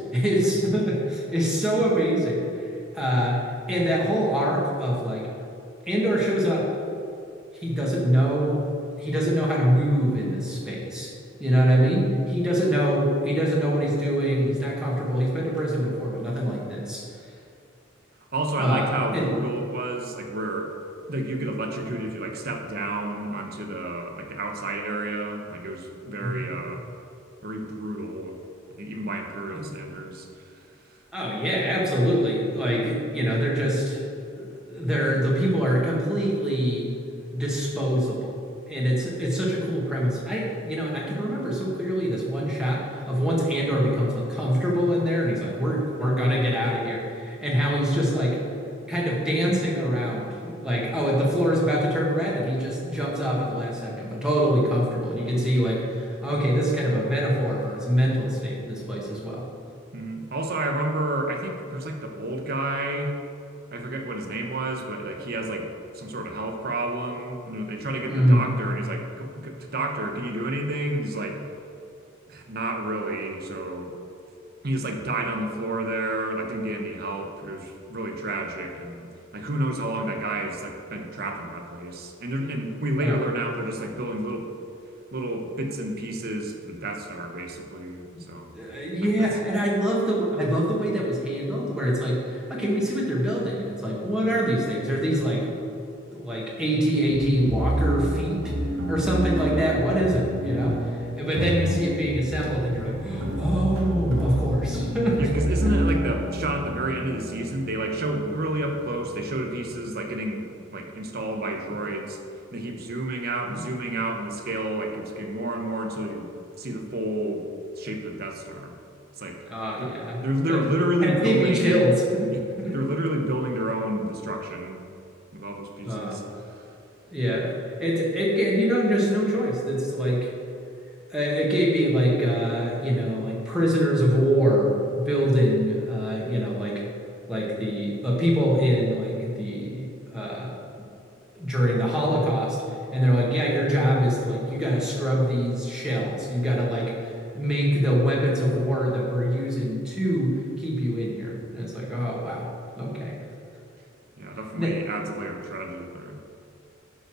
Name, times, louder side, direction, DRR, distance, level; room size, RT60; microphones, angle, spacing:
voice 1, 0.1-2.7 2.9-5.3 5.9-6.7 7.6-8.7 9.0-11.1 11.4-17.0 18.6-19.3 26.2-26.3 29.5-29.7 31.1-34.0 34.3-36.9 37.3-38.3 38.7-48.4 48.9-59.5 68.1-68.5 83.0-83.2 88.5-95.5 96.1-98.4 98.9-105.2 113.5-113.6 119.5-120.6 121.0-122.3 122.6-122.8 125.8-126.2 127.1-130.3 131.1-136.8 137.3-140.6 141.4-142.6 142.9-152.5 152.8-153.2 154.5-154.8, equal, 5° right, -5 dB, 1.9 m, -24 dB
voice 2, 18.3-20.7 21.1-26.8 27.4-28.4 28.7-30.3 59.9-63.1 63.7-65.7 65.9-71.4 72.3-73.9 74.6-79.1 79.3-84.5 85.1-88.5 89.0-89.3 105.2-112.2 112.5-116.3 116.6-117.5 117.8-118.7 119.2-119.4 119.8-121.9 122.3-122.4 122.7-124.9 125.3-126.7 154.2-156.2, right 1 dB, 50° right, 3 dB, 1.1 m, -30 dB
sound 1, 97.1-109.9, right 1 dB, 70° right, 1.8 m, -29 dB
11.0 x 5.4 x 6.4 m, 2.5 s
head